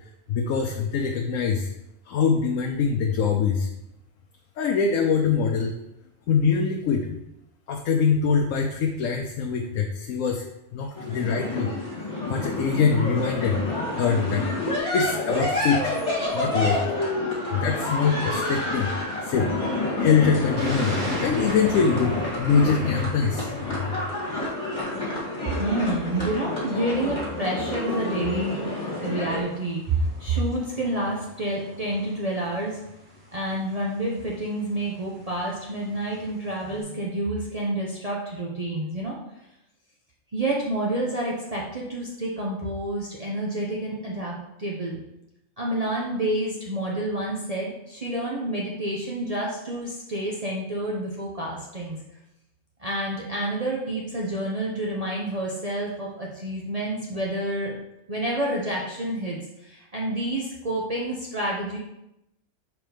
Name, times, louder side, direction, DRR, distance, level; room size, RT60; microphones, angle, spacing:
voice 1, 0.3-1.7 2.1-3.7 4.6-5.8 6.3-7.2 7.7-10.4 10.7-11.7 12.3-13.6 14.0-14.4 14.9-15.9 16.3-16.8 17.5-18.9 19.2-19.5 20.0-24.0, left 6 dB, 85° left, 2 dB, 1.0 m, -23 dB
sound 1, 11.0-29.4, left 2 dB, 25° left, 2.0 m, -29 dB
Thunder, 20.6-36.8, right 1 dB, 85° right, 2.3 m, -43 dB
voice 2, 25.6-28.6 29.0-32.8 33.3-39.2 40.3-45.0 45.6-52.0 52.8-57.7 58.1-61.8, right 1 dB, 35° right, -4 dB, 0.9 m, -28 dB
4.6 x 4.3 x 5.1 m, 0.87 s
omnidirectional pair, 1.3 m